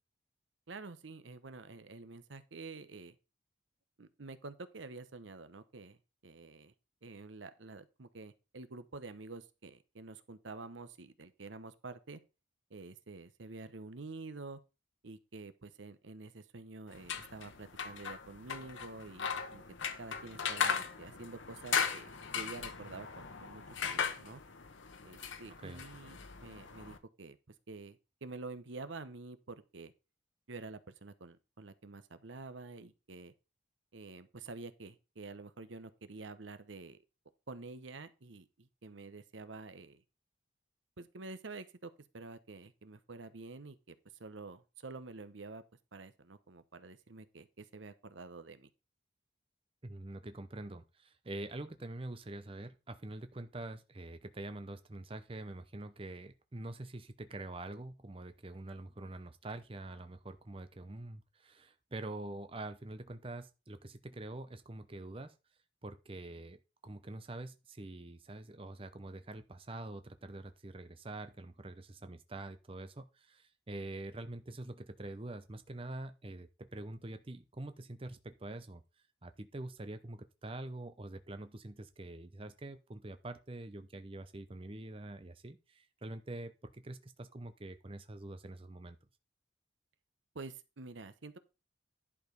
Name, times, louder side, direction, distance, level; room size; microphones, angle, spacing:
voice 1, 0.7-3.2 4.0-6.0 6.2-6.7 7.0-12.2 12.7-14.6 15.0-19.6 20.0-24.4 25.0-27.4 27.7-29.9 30.5-33.3 33.9-37.0 37.5-40.0 41.0-43.9 44.2-45.6 45.9-48.7 90.3-91.4, right 3 dB, 80° right, 0.9 m, -48 dB
sound 1, 16.9-27.0, left 6 dB, 85° left, 1.1 m, -38 dB
voice 2, 49.8-65.3 65.8-66.6 66.8-78.8 79.2-89.0, right 2 dB, 30° right, 0.7 m, -45 dB
11.0 x 4.9 x 5.2 m
head